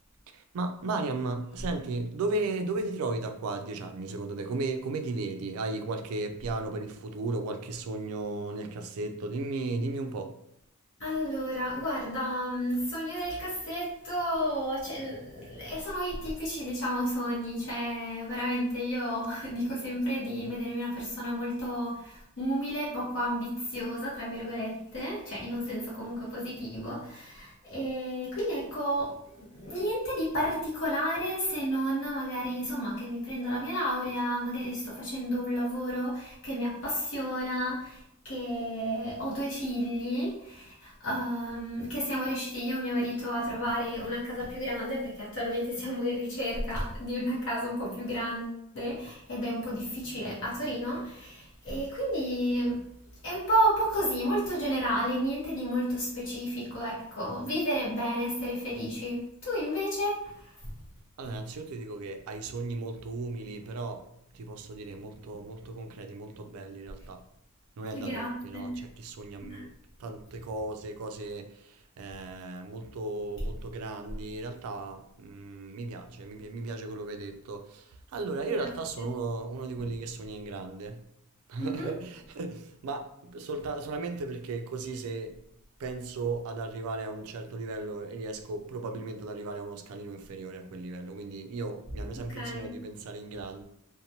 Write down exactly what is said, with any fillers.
Ma Mariam, senti, dove, dove ti trovi da qua a dieci anni secondo te? Come, come ti vedi? Hai qualche piano per il futuro, qualche sogno nel cassetto? Dimmi, dimmi un po'. Allora, guarda, mm, sogni del cassetto, cioè, e sono i tipici, diciamo, sogni, cioè, veramente io dico sempre di vedermi una persona molto umile, poco ambiziosa, tra virgolette, cioè in un senso comunque positivo. E quindi ecco, niente di particolare se non magari, insomma, che mi prendo la mia laurea, magari sto facendo un lavoro che mi appassiona, che ho due figli, ehm, che siamo riusciti io e mio marito a trovare una casa più grande perché attualmente siamo in ricerca di una casa un po' più grande ed è un po' difficile a Torino e quindi è un po', un po' così, molto generale, niente di molto specifico, ecco, vivere bene, essere felici. Tu invece? Allora, innanzitutto ti dico che hai sogni molto umili, però ti posso dire molto, molto concreti, molto belli in realtà. Non è da tutti, no? Grazie. C'è chi sogna mm, tante cose, cose eh, molto, molto grandi. In realtà mm, mi piace, mi, mi piace quello che hai detto. Allora, io in realtà sono Grazie. uno, uno di quelli che sogna in grande. Mhm. Ma solta- solamente perché così se penso ad arrivare a un certo livello riesco probabilmente ad arrivare a uno scalino inferiore a quel livello. Quindi io mi hanno Ok. sempre insegnato di pensare in grande.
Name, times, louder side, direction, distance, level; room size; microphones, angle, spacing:
voice 1, 0.3-10.4 61.2-64.1 64.3-67.2 67.8-69.7 70.0-81.0 81.5-85.4 85.8-93.6, right 3 dB, 70° right, 0.3 m, -36 dB
voice 2, 11.0-52.8 53.2-60.7 67.9-68.8 69.4-69.6 78.5-78.7 79.0-79.1 81.6-81.9 92.3-92.7, equal, 60° left, 0.8 m, -32 dB
2.8 x 2.0 x 2.7 m
head